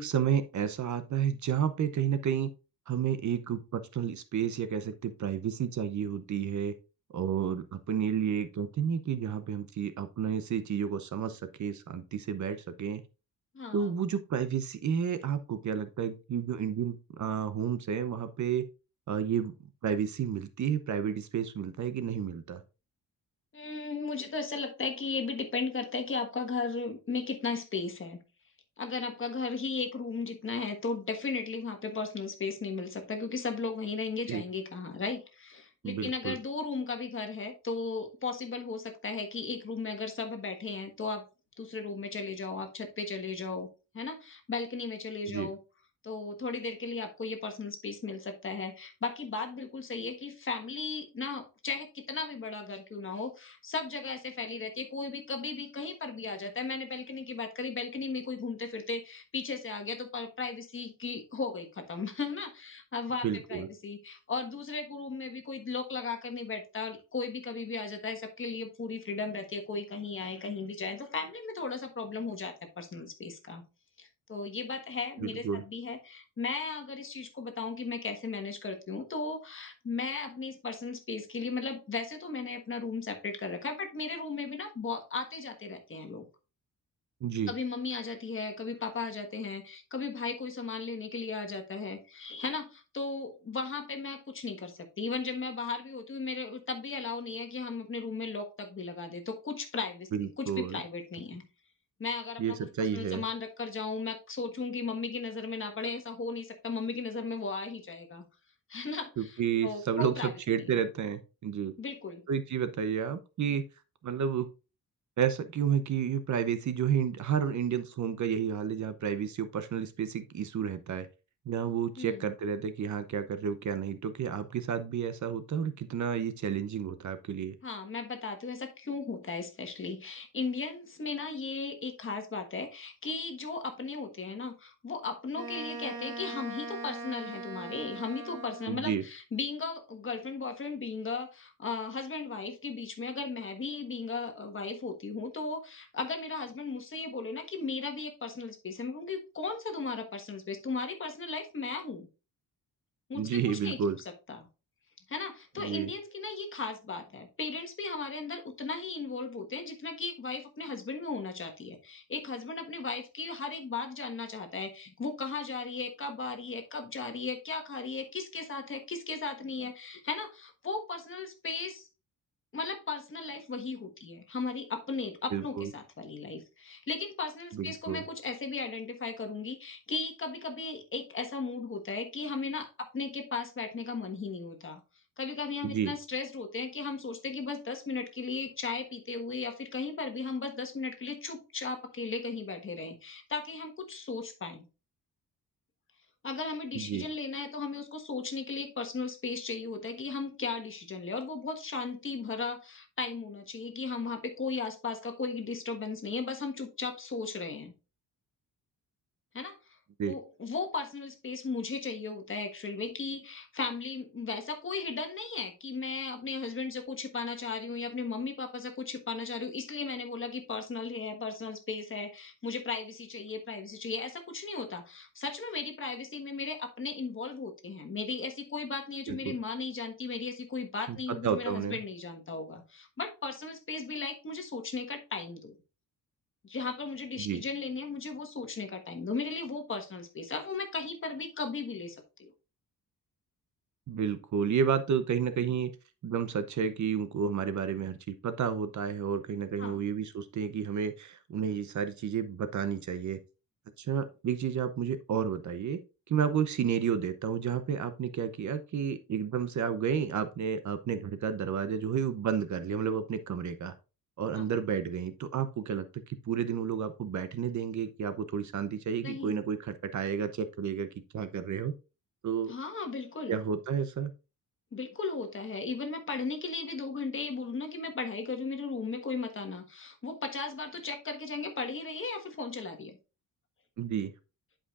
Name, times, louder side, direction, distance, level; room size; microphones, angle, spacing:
voice 1, 0.0-2.5 2.9-6.7 7.1-13.0 13.7-18.7 19.1-19.5 19.8-22.6 34.3-34.4 35.8-36.4 45.3-45.5 63.2-63.7 75.2-75.6 87.2-87.5 100.1-100.8 102.4-103.2 109.2-111.7 112.3-113.6 114.0-114.5 115.2-121.1 121.5-127.6 138.7-139.0 153.1-154.0 155.6-155.9 175.3-175.7 177.5-178.0 185.6-185.9 196.7-197.1 210.0-210.2 229.1-229.4 230.9-231.8 237.2-237.4 243.9-245.7 246.0-253.2 253.8-255.8 256.1-263.7 264.2-265.9 266.3-270.9 271.1-271.7 272.2-272.5 273.3-274.1 283.8-284.1, right 8 dB, 50° right, 0.7 m, -31 dB
voice 2, 13.5-13.9 23.5-28.2 28.8-41.2 41.6-43.7 43.9-45.6 46.0-73.6 74.0-86.3 87.5-101.4 102.0-108.3 108.7-110.3 110.6-110.8 111.8-112.3 122.0-122.3 127.6-152.1 153.1-153.8 154.3-154.5 155.1-171.8 172.5-184.8 185.2-194.7 196.2-207.7 209.3-209.8 210.1-235.6 236.4-242.3 249.6-249.8 264.4-264.5 269.0-269.4 272.5-273.4 274.7-282.9, left 4 dB, 35° left, 1.4 m, -36 dB
Wind instrument woodwind instrument, 135.3-138.9, right 3 dB, 70° right, 2.2 m, -41 dB
11.0 x 5.0 x 2.4 m
cardioid pair, 130°, 36 cm